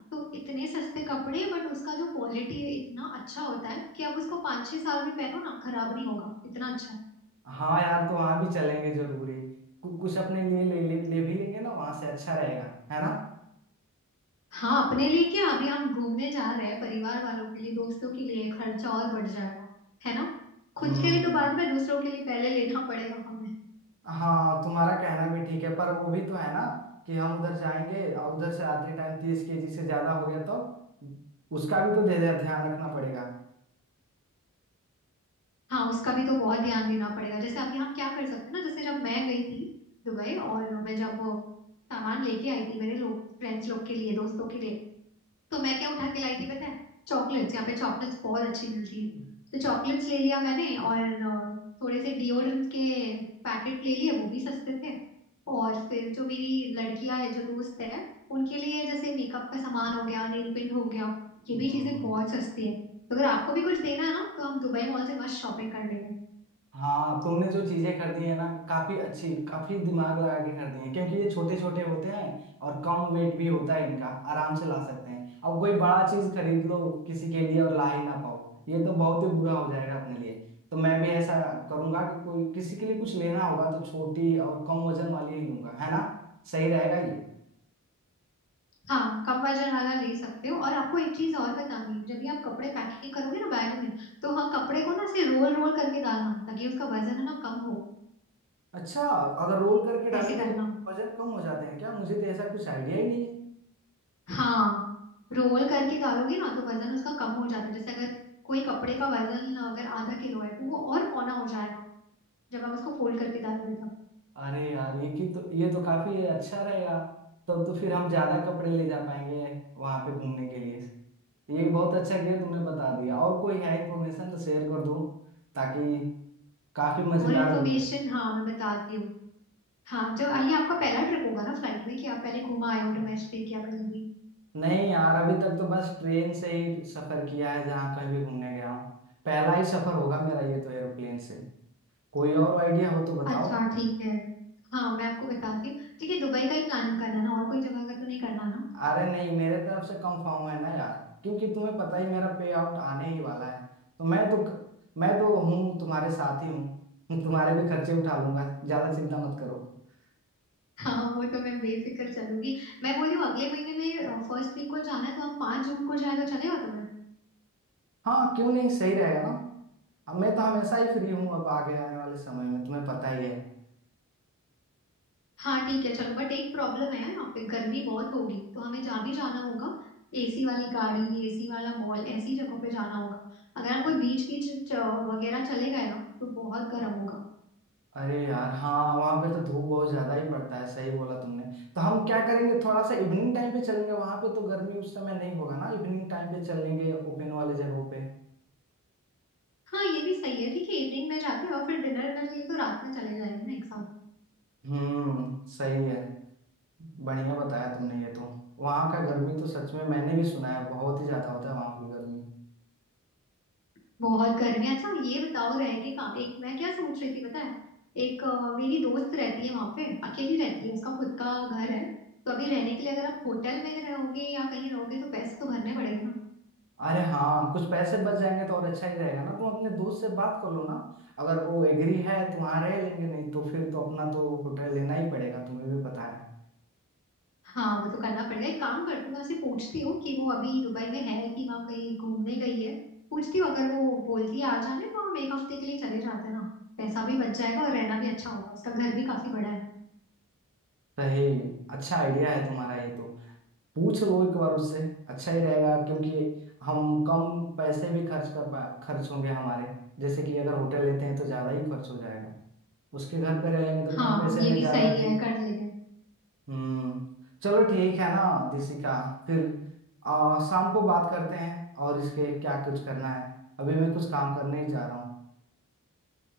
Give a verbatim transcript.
तो इतने सस्ते कपड़े बट उसका जो क्वालिटी है इतना अच्छा होता है कि आप उसको पाँच छह साल भी पहनो ना खराब नहीं होगा, इतना अच्छा है। हाँ यार, तो वहाँ भी चलेंगे जरूरी। कु- कुछ अपने लिए ले, ले, ले भी लेंगे ना वहां से, अच्छा रहेगा, है ना। हाँ, अपने लिए क्या, अभी हम घूमने जा रहे हैं, परिवार वालों के लिए, दोस्तों के लिए खर्चा और बढ़ जाएगा, है ना। खुद के लिए तो बाद हम्म। में, दूसरों के लिए पहले लेना पड़ेगा हमें। हाँ, तुम्हारा कहना भी ठीक है, पर वो भी तो है ना कि हम उधर जाएंगे और उधर से आते टाइम तीस केजी से ज्यादा हो गया तो उसका भी तो दे दे ध्यान रखना पड़ेगा। हाँ, उसका भी तो बहुत ध्यान देना पड़ेगा। जैसे अभी हम क्या कर सकते हैं ना, जैसे जब मैं गई थी दुबई, और मैं जब वो सामान लेके आई थी मेरे लोग फ्रेंड्स लोग के लिए, दोस्तों के लिए, तो मैं क्या उठा के लाई थी पता है? चॉकलेट्स। यहाँ पे चॉकलेट्स बहुत अच्छी मिलती है, तो चॉकलेट्स ले लिया मैंने, और अ, थोड़े से डिओड्रेंट के पैकेट ले लिए, वो भी सस्ते थे। और फिर जो मेरी लड़कियां है, जो दोस्त है, उनके लिए जैसे मेकअप का सामान हो गया, नेल पेंट हो गया, ये भी चीजें हम्म। बहुत सस्ती है। तो अगर आपको भी कुछ देना है ना, तो हम दुबई मॉल से मस्त शॉपिंग कर लेंगे। हाँ, तुमने जो चीजें कर दी है ना, काफी अच्छी, काफी दिमाग लगा के कर दी है, क्योंकि ये छोटे छोटे होते हैं और कम वेट भी होता है इनका, आराम से ला सकते हैं। अब कोई बड़ा चीज खरीद लो किसी के लिए और ला ही ना पाओ, ये तो बहुत ही बुरा हो जाएगा अपने लिए। तो मैं भी ऐसा करूंगा कि कोई किसी के लिए कुछ लेना होगा तो छोटी और कम वजन वाली ही लूंगा, है ना। सही रहेगा ये। हाँ, कम वजन वाला ले सकते हो। और आपको एक चीज और बतानी है, जब भी आप कपड़े पैकिंग करोगे ना बैग में, तो हाँ, कपड़े को ना ऐसे रोल रोल करके डालना, ताकि उसका वजन है ना कम हो। अच्छा, अगर रोल करके डाले ऐसे तो करना। वजन कम हो जाते हैं क्या? मुझे तो ऐसा कुछ आइडिया ही नहीं है। हाँ, रोल करके डालोगे ना तो वजन उसका कम हो जाता है। जैसे अगर कोई कपड़े का वजन अगर आधा किलो है, तो वो और पौना हो जाएगा जब आप उसको फोल्ड करके डालोगे तब। अरे यार, ये की तो ये तो काफी अच्छा रहेगा। तब तो फिर हम ज्यादा कपड़े ले जा पाएंगे वहां पे घूमने के लिए। ये बहुत अच्छा किया तुमने बता दिया। और कोई है इन्फॉर्मेशन तो शेयर कर दो, ताकि काफी और मजेदार हो जाए। इन्फॉर्मेशन, हाँ मैं बताती हूँ। हाँ, जो ये आपका पहला ट्रिप होगा ना फ्लाइट में, कि आप पहले घुमा आए हो डोमेस्टिक या कहीं भी? नहीं यार, अभी तक तो बस ट्रेन से ही सफर किया है जहाँ कहीं भी घूमने गया हूँ। पहला ही सफर होगा मेरा ये तो एरोप्लेन से। कोई और आइडिया हो तो बताओ। अच्छा ठीक है। हाँ, मैं आपको बताती हूँ। ठीक है, दुबई का ही प्लानिंग करना ना, और कोई जगह का तो नहीं करना ना? अरे नहीं, मेरे तरफ से कंफर्म है ना यार, क्योंकि तुम्हें पता ही मेरा पे आउट आने ही वाला है। तो मैं तो मैं तो हूँ, तुम्हारे साथ ही हूँ। तुम्हारे भी खर्चे उठा लूंगा, ज्यादा चिंता मत करो। हाँ, वो तो मैं बेफिक्र चलूंगी। मैं बोली हूँ अगले महीने में फर्स्ट वीक को जाना है, तो हम पाँच जून को जाए तो चलेगा तुम्हें? हाँ, क्यों नहीं, सही रहेगा ना। अब मैं तो हमेशा ही फ्री हूँ अब आगे आने वाले समय में, तुम्हें पता ही है। हाँ ठीक है, चलो। बट एक प्रॉब्लम है, यहाँ पे गर्मी बहुत होगी, तो हमें जहाँ भी जाना होगा, एसी वाली गाड़ी, एसी वाला मॉल, ऐसी जगहों पे जाना होगा। अगर हम कोई बीच बीच वगैरह चले गए ना, तो बहुत गर्म होगा। अरे यार हाँ, वहां पे तो धूप बहुत ज्यादा ही पड़ता है, सही बोला तुमने। तो हम क्या करेंगे, थोड़ा सा इवनिंग टाइम पे चलेंगे, वहां पे तो गर्मी उस समय नहीं होगा ना, इवनिंग टाइम पे चलेंगे ओपन वाले जगहों पे। हाँ, ये भी सही है। ठीक है, इवनिंग में जाते हैं, और फिर डिनर डिनर के लिए तो रात में चले जाएंगे ना एक साथ। हम्म, सही है। बढ़िया बताया तुमने ये तो। वहाँ का गर्मी तो सच में मैंने भी सुना है, बहुत ही ज्यादा होता है वहाँ की गर्मी। बहुत गर्मी है। अच्छा ये बताओ, रहेगी कहाँ? एक मैं क्या सोच रही थी पता है, एक अ, मेरी दोस्त रहती है वहां पे, अकेली रहती है, उसका खुद का घर है। तो अभी रहने के लिए अगर आप होटल में रहोगे या कहीं रहोगे, तो पैसे तो भरने पड़ेंगे ना। अरे हाँ, कुछ पैसे बच जाएंगे तो और अच्छा ही रहेगा ना। तुम अपने दोस्त से बात कर लो ना, अगर वो एग्री है तो वहाँ रह लेंगे, नहीं तो फिर तो अपना तो होटल लेना ही पड़ेगा, तुम्हें भी पता है। हाँ, वो तो करना पड़ेगा। एक काम करती हूँ, मैं उससे पूछती हूँ कि वो अभी दुबई में है कि वहाँ कहीं घूमने गई है। पूछती हूँ, अगर वो बोलती है आ जाने, तो हम एक हफ्ते के लिए चले जाते हैं ना। पैसा भी बच जाएगा और रहना भी अच्छा होगा, उसका घर भी काफी बड़ा है। सही। अच्छा आइडिया है तुम्हारा ये तो। पूछ लो एक बार उससे, अच्छा ही रहेगा, क्योंकि हम कम पैसे भी खर्च कर पा खर्च होंगे हमारे। जैसे कि अगर होटल लेते हैं तो ज़्यादा ही खर्च हो जाएगा, उसके घर पे रहेंगे तो कम हाँ, पैसे ये में भी ज़्यादा सही है, ठीक। कर लेंगे। हम्म, चलो ठीक है ना दिशिका। फिर आ, शाम को बात करते हैं और इसके क्या कुछ करना है। अभी मैं कुछ काम करने ही जा रहा हूँ।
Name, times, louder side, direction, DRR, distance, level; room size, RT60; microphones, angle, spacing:
voice 1, 0.1-6.3 6.5-7.0 14.5-19.7 20.0-20.3 20.8-23.5 35.7-39.7 40.0-41.4 41.9-44.8 45.5-46.7 47.1-49.1 49.5-54.9 55.5-58.0 58.3-61.1 61.5-62.7 63.1-66.1 88.9-97.8 100.1-100.7 104.3-104.8 105.3-108.1 108.4-111.8 112.5-113.9 127.2-129.1 129.9-134.0 143.2-144.2 144.7-148.6 160.8-166.8 175.4-179.7 180.1-183.2 183.5-187.2 199.7-203.8 214.0-217.5 217.9-221.9 222.3-226.1 237.5-242.7 243.1-246.4 246.8-249.6 264.0-265.7, left 1 dB, 90° left, -1 dB, 1.0 m, -30 dB
voice 2, 7.4-9.5 9.8-13.3 20.8-21.4 24.0-30.7 31.0-31.1 31.5-33.3 61.6-62.1 66.7-80.4 80.7-86.2 86.5-87.3 98.7-100.5 100.9-103.4 114.4-117.1 117.5-120.9 121.5-125.1 125.5-126.1 126.7-127.8 132.9-133.0 134.5-138.8 139.2-141.4 142.1-143.6 148.7-153.6 154.0-154.6 155.0-156.7 157.1-159.6 168.0-169.4 170.1-173.4 187.9-191.5 191.8-198.1 204.6-206.1 206.8-208.3 208.6-212.2 226.8-230.8 231.2-236.2 251.0-253.1 253.8-259.7 260.0-262.3 262.9-265.1 266.5-267.1 267.4-269.6 270.0-273.3 273.6-275.1, right 2 dB, 60° right, 1 dB, 0.7 m, -28 dB
4.0 x 2.5 x 3.2 m, 0.72 s
head